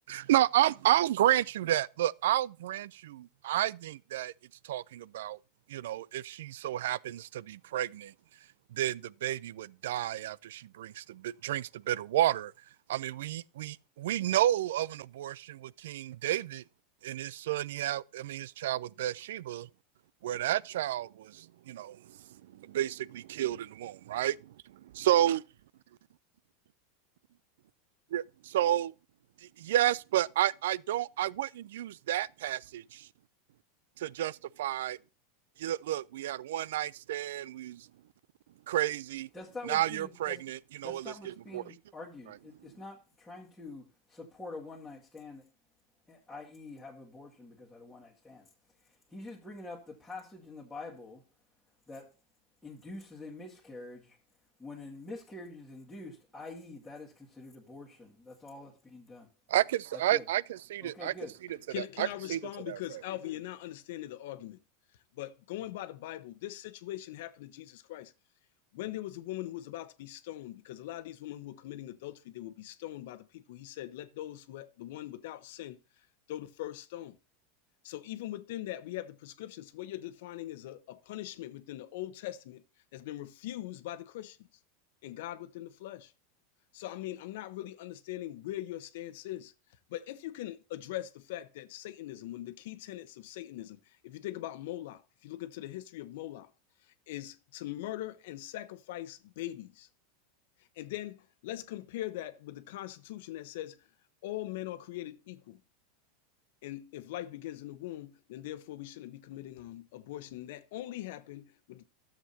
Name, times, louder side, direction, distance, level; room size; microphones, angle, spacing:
voice 1, 0.1-4.3 4.6-5.4 5.7-8.1 8.7-12.5 12.9-16.6 17.0-19.7 20.2-22.2 22.5-24.3 25.0-25.4 28.1-28.9 29.4-33.1 34.0-35.0 35.6-37.9 38.7-39.3 39.6-41.6 59.5-61.1 62.0-62.4 62.7-62.8, right 13 dB, 80° right, 0.4 m, -31 dB
voice 2, 39.3-40.4 40.8-45.4 46.1-48.5 49.1-51.2 51.9-52.1 52.6-54.2 54.6-59.3 59.9-60.3 60.8-61.3, left 2 dB, 5° left, 2.1 m, -46 dB
voice 3, 61.7-64.6 65.1-68.1 68.7-75.8 76.3-77.2 77.8-82.6 82.9-84.4 85.0-86.1 86.7-89.5 89.9-96.5 96.9-99.9 100.8-103.9 104.2-105.6 106.6-111.8, left 14 dB, 70° left, 0.9 m, -41 dB
13.0 x 7.3 x 2.7 m
supercardioid pair, 140°, 0 cm